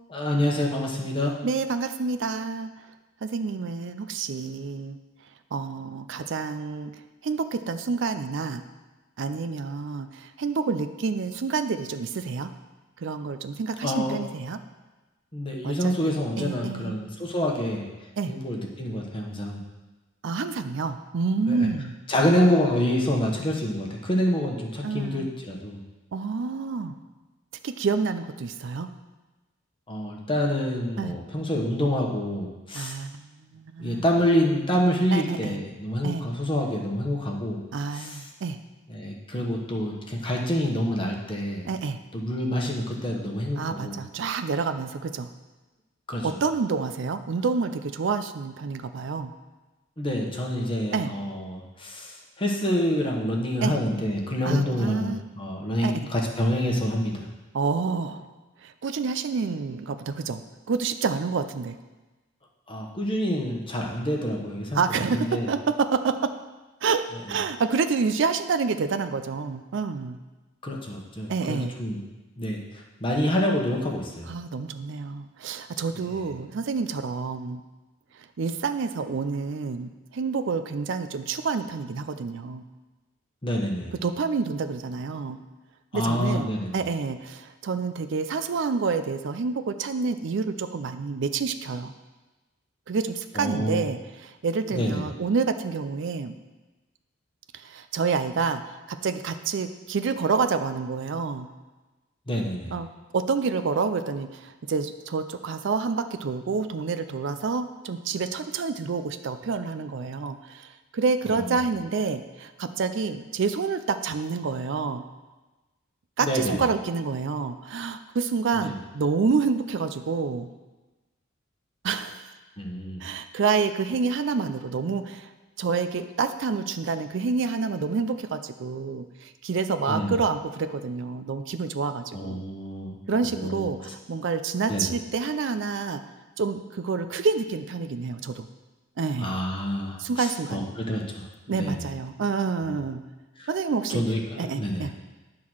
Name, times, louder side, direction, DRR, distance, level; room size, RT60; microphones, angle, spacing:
voice 1, 0.1-1.4 13.8-14.2 15.3-17.9 18.3-19.6 21.5-21.7 22.1-25.8 29.9-32.9 33.8-37.6 37.9-38.3 38.9-41.7 42.1-44.0 46.1-46.3 50.0-57.3 62.7-64.8 65.1-65.5 70.6-72.0 72.4-74.3 76.1-76.3 83.4-83.9 85.9-86.8 93.3-93.9 94.7-95.1 102.3-102.7 111.3-111.5 116.2-116.6 118.5-118.7 122.6-123.0 129.9-130.2 132.1-133.0 133.3-133.7 134.7-134.9 139.2-141.9 142.6-142.8 143.4-143.5 143.9-144.9, equal, 25° left, 0 dB, 1.1 m, -27 dB
voice 2, 1.4-2.7 3.2-5.0 5.5-6.9 7.2-8.6 9.2-12.5 13.0-14.6 15.6-17.0 18.2-18.3 20.2-21.9 24.8-25.3 26.1-26.9 27.6-28.9 31.0-31.2 32.7-33.3 33.5-34.0 35.1-35.6 36.0-36.3 37.7-38.6 41.7-42.0 43.6-45.3 46.2-49.3 50.9-51.2 53.6-53.8 54.5-55.2 55.8-56.1 57.5-58.3 58.6-60.4 60.7-61.8 64.7-66.3 66.8-70.2 71.3-71.7 74.3-77.6 78.4-82.6 84.0-85.4 85.9-91.9 92.9-96.3 97.6-101.5 102.7-102.9 103.1-115.0 116.2-120.5 121.8-122.2 123.0-125.3 125.6-132.5 133.1-136.0 136.4-138.5 139.0-139.4 140.0-140.7 141.5-143.0 143.5-144.0 144.4-144.9, right 5 dB, 60° right, 10 dB, 0.4 m, -28 dB
10.5 x 3.8 x 6.2 m, 1.2 s
head